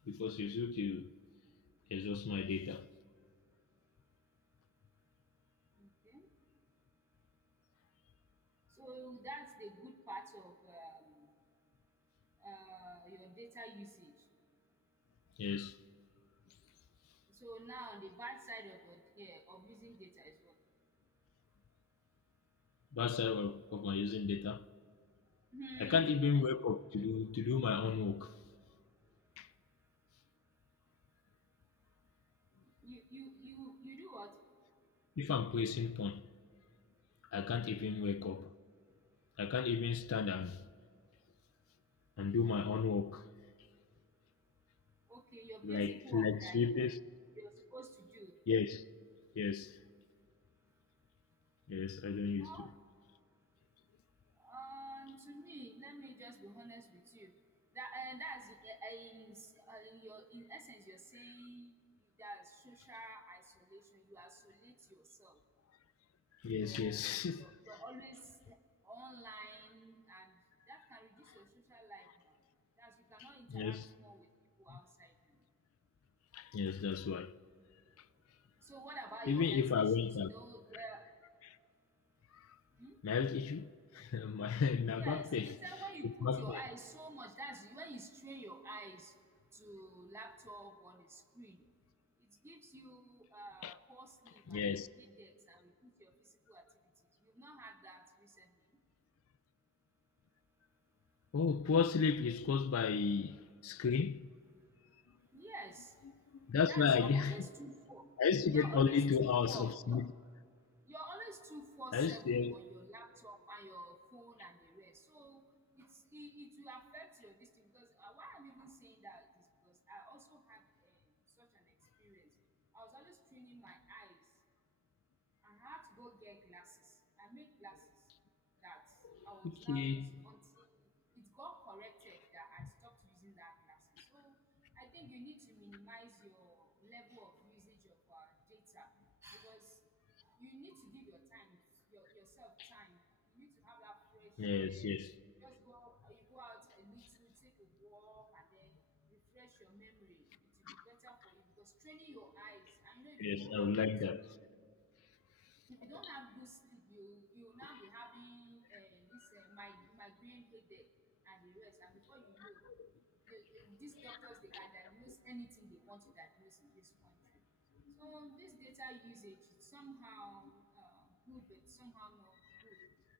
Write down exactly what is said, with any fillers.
because it's used to exhaust my data. Okay. So that's the good part of um, uh, your data usage. Yes. So now the bad side of your, yeah, of using data is what? Bad side of, of my using data. I can't Hmm. even wake up to do to do my own work. You you you you do what? If I'm pressing phone, I can't even wake up. I can't even stand and, and do my own work. Okay, your basic Like work like that you sleeping. you're supposed to do. Yes. Yes. Yes, I don't used to. Well, um, to me, let me just be honest with you. That and that's uh, in, uh, in your in essence, you're saying that social isolation. You isolate yourself. Yes, You're yes. you're, you're always online, and that can reduce your social life now. That's you cannot yes. interact more with people outside you. Yes, that's why. So what about your Even if health I went issues? You out, know, uh, hmm? my health issue, my na back Yes, you pain. said when you It's put back your pain. eyes so much, that's when you strain your eyes to laptop or the screen. It gives you uh, poor sleep and Yes. headaches and reduce your physical activities. You've not had that recently. Oh, poor sleep is caused by screen. Yes, That's why yes, I you're get. always too fo- I used to you're get only always two too hours of sleep. fo- you're always two four I used seven to. on your laptop and your phone and the rest. So it's it, it will affect your this thing because uh, why I'm even saying that is because I also had um, such an experience. I was always training my eyes. I had to go get glasses. I made glasses that I was now using Okay. until it got corrected that I stopped using that glasses. So I think you need to minimize your level of usage of uh, data because you need to give your time, your, yourself time. You need to have that fresh Yes, air. yes. Just go, you go out a little, take a walk, and then refresh your memory. It will be better for you because training your eyes. And you know, if you Yes, don't I would have like good sleep, that. if you don't have good sleep, you you will now be having uh, this uh, mig- migraine headache and the rest, and before you know, the, uh, these doctors they can diagnose anything they want to diagnose in this country. So this data usage is somehow uh, good, but somehow not good.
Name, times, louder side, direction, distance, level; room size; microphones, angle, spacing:
voice 1, 0.1-1.1 1.9-2.9 15.4-15.8 22.9-24.7 25.8-28.3 29.4-29.5 35.2-36.2 37.3-38.5 39.4-40.6 42.2-43.2 45.6-47.0 48.5-48.8 49.4-49.8 51.7-52.7 66.4-67.5 73.5-73.9 74.7-74.8 76.3-77.4 79.3-80.3 81.5-81.6 83.0-85.5 86.0-86.6 93.6-93.7 94.5-94.9 101.3-104.3 106.4-107.3 108.2-110.1 111.9-112.5 129.4-130.1 132.6-132.7 144.4-145.1 150.7-150.8 153.2-154.3 162.4-162.5 162.8-162.9 164.1-164.2 168.0-168.1 172.8-172.9, left 6 dB, 70° left, 0.4 m, -34 dB
voice 2, 5.8-6.3 8.8-11.3 12.4-14.1 17.3-20.5 25.5-26.1 32.8-34.4 37.6-38.0 45.1-47.0 47.3-48.4 52.3-52.7 54.4-57.3 57.7-61.7 62.2-63.8 64.1-65.4 66.6-68.2 68.5-68.6 68.8-70.3 70.7-72.1 72.8-74.3 74.6-75.4 78.6-81.1 82.8-83.0 84.9-89.1 89.5-91.6 92.4-95.7 96.0-96.1 96.5-96.6 97.4-98.5 105.3-105.9 106.7-108.0 108.5-110.1 110.9-115.4 115.8-115.9 116.1-117.4 117.7-119.3 119.9-120.6 121.4-121.5 122.0-122.3 122.7-124.2 125.4-126.7 127.2-127.8 128.6-128.8 129.3-130.7 131.2-133.8 134.1-134.3 134.8-136.6 136.8-137.8 138.1-138.9 139.2-139.7 140.4-141.5 141.9-143.0 143.4-144.3 144.6-145.0 145.4-147.5 147.8-148.7 149.3-150.2 150.9-153.7 155.7-160.9 161.3-162.6 163.3-166.7 168.0-172.3 172.6-172.8, right 1 dB, 10° right, 0.8 m, -52 dB
27.0 x 19.5 x 2.6 m
head